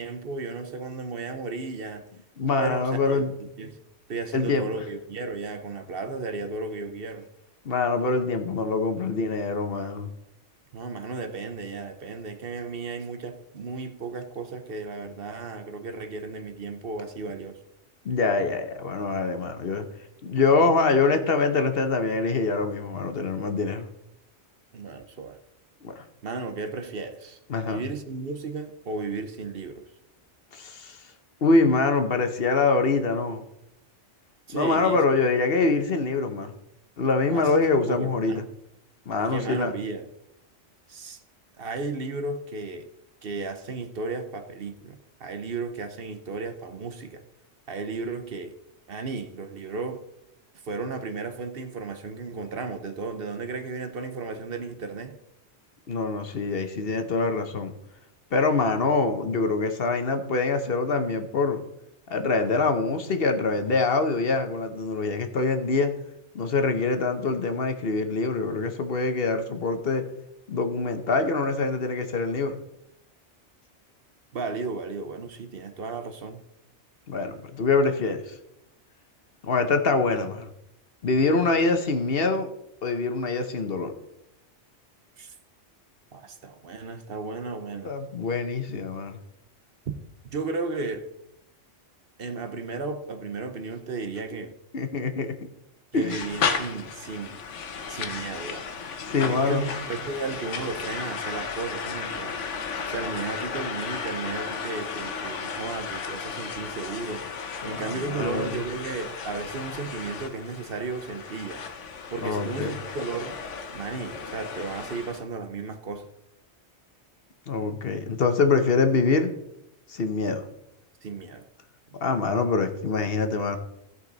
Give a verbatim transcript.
tiempo, yo no sé cuándo me voy a morir ya. Pero, o Mano, sea, pero estoy estoy el haciendo todo tiempo, lo que yo quiero ya. Con la plata se haría todo lo que yo quiero. mano, pero el tiempo no lo compra el dinero, mano. No, mano, depende, ya, depende. Es que a mí hay muchas, muy pocas cosas que la verdad creo que requieren de mi tiempo así valioso. Ya, ya, ya, bueno, vale, mano. Yo, yo, mano, yo honestamente, honestamente también elegiría lo mismo, mano, tener más dinero. Bueno, suave. Bueno, Mano, ¿qué prefieres? ajá. ¿Vivir sin música o vivir sin libros? Uy, mano, parecía la de ahorita, ¿no? No, mano, Sí, pero yo sí. diría que vivir sin libros, mano. La misma Así lógica que como que, usamos ahorita. mano, es Mano, que, sí, mano, la... pilla. s- Hay libros que, que hacen historias para películas. Hay libros que hacen historias para música. Hay libros que, Ani, los libros fueron la primera fuente de información que encontramos. ¿De todo, de dónde crees que viene toda la información del internet? No, no, sí, ahí sí tienes toda la razón. Pero, mano, yo creo que esa vaina pueden hacerlo también por... a través de la música, a través de audio, ya, con la tecnología que está hoy en día, no se requiere tanto el tema de escribir libros. Yo creo que eso puede quedar soporte documental, que no necesariamente tiene que ser el libro. Válido, válido. Bueno, sí, tienes toda la razón. Bueno, pues ¿tú qué prefieres? Bueno, esta está buena, mano. ¿Vivir una vida sin miedo o vivir una vida sin dolor? Ah, está buena, está buena, buena. Está buenísima, mano. Yo creo que en la primera, a primera opinión te diría que, que viviría sin, sin, sin miedo ya. Sí, Porque es que mano. después que ya que uno lo frena a hacer las cosas, ¿sí me entiendes? O sea, el miedo quita el miedo y termina que, que, que, joda, que te hace sentir inseguro. En cambio, el dolor, yo creo que a veces es un sentimiento que es necesario sentir ya. Porque si tú Ok, no sientes dolor, mani, o sea, te van a seguir pasando las mismas cosas. ok. Entonces prefieres vivir sin miedo. Sin miedo. Ah, mano, pero es que imagínate, mano.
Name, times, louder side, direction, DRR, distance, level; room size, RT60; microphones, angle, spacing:
voice 1, 0.0-2.0 2.6-3.8 4.1-7.3 10.7-17.6 24.7-25.4 26.2-29.8 34.5-35.0 37.3-38.5 39.2-40.1 40.9-41.2 41.6-42.9 43.2-47.2 47.7-48.5 48.9-50.0 50.6-55.1 74.3-76.4 85.2-85.3 86.1-88.0 89.9-90.0 90.3-91.1 92.2-94.6 95.9-97.4 97.9-98.7 99.2-102.4 102.9-107.3 107.6-111.6 112.1-113.4 113.7-116.1 121.0-121.4, right 4 dB, 55° right, 9 dB, 1.0 m, -34 dB
voice 2, 2.4-3.3 4.3-4.7 7.6-10.1 18.0-19.9 20.2-23.9 25.8-26.0 27.5-27.8 30.5-31.0 31.4-33.5 34.5-36.5 37.0-38.4 39.1-39.7 55.9-57.7 58.3-61.6 62.1-65.9 66.3-70.0 70.5-72.6 77.1-78.3 79.4-80.5 81.0-82.5 82.8-83.9 87.8-89.2 94.7-95.3 95.9-96.2 99.0-99.6 107.6-108.6 112.2-112.7 117.5-119.3 119.9-120.5 122.0-123.6, left 3 dB, 55° left, 7 dB, 1.1 m, -24 dB
sound 1, 96.1-115.2, left 5 dB, 85° left, 1.3 m, -34 dB
16.0 x 5.5 x 3.9 m, 0.81 s
omnidirectional pair, 1.2 m